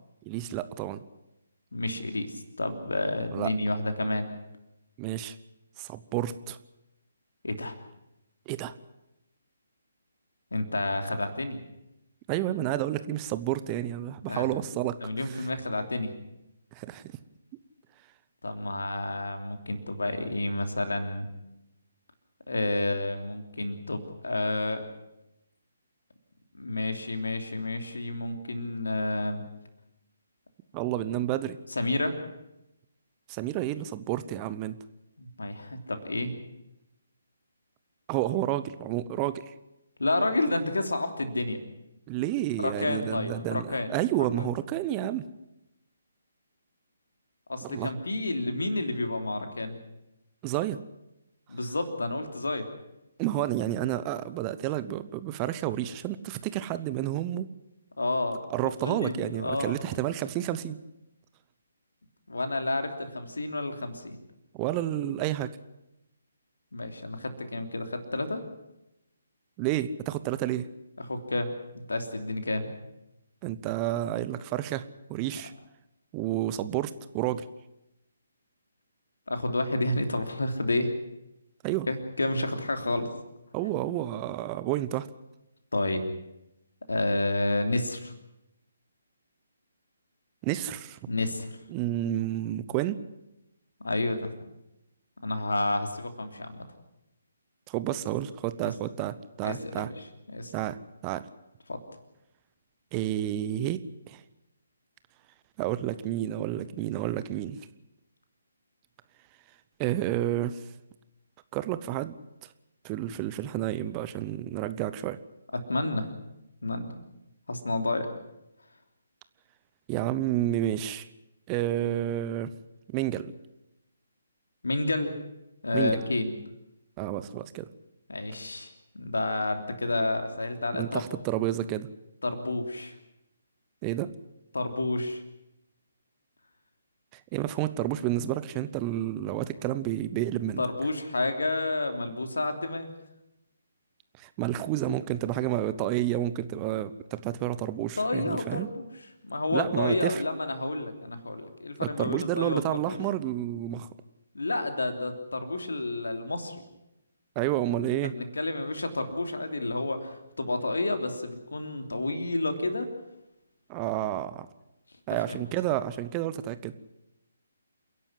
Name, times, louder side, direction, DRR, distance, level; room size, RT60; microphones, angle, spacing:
voice 1, 0.3-1.0 3.3-3.5 5.0-5.4 5.8-6.6 8.5-8.7 12.3-15.5 16.7-17.0 30.7-31.6 33.3-34.8 38.1-39.5 42.1-45.3 47.6-47.9 50.4-50.8 53.2-57.5 58.5-60.8 64.5-65.5 69.6-70.7 73.4-74.8 75.1-75.5 76.1-77.5 81.6-81.9 83.5-85.1 90.4-91.0 91.7-93.0 97.7-99.9 100.5-100.8 101.0-101.3 102.9-103.8 104.1-104.2 105.6-107.6 109.8-110.6 111.5-112.2 112.8-115.2 119.9-121.1 121.5-122.5 122.9-123.3 125.7-126.0 127.0-127.7 130.7-131.9 133.8-134.1 137.1-140.6 144.2-148.7 149.5-150.2 151.8-153.9 157.4-158.1 163.7-164.5 165.1-166.7, right 13 dB, 20° right, 13 dB, 0.9 m, -30 dB
voice 2, 1.7-4.3 7.4-7.7 10.5-11.6 14.3-14.6 15.0-16.1 18.4-21.3 22.5-24.8 26.5-29.4 31.7-32.1 35.2-36.4 40.0-41.6 42.6-44.0 44.4-44.5 47.5-49.8 51.5-52.7 58.0-59.8 62.3-64.2 66.7-68.4 71.0-72.7 79.3-80.9 81.9-83.1 85.7-86.0 86.9-88.1 91.1-91.5 93.8-94.3 95.2-96.6 99.4-99.9 100.3-100.5 101.7-101.8 115.7-116.1 116.6-116.9 117.5-118.1 124.6-125.1 125.6-126.3 128.1-131.0 132.2-132.9 134.5-135.2 140.6-142.9 148.0-148.9 149.2-152.6 152.9-153.0 154.3-156.6 158.0-162.9 165.3-165.4, left 2 dB, 70° left, 6 dB, 3.1 m, -30 dB
29.0 x 11.0 x 9.8 m, 0.91 s
figure-of-eight pair, 140°, 0 cm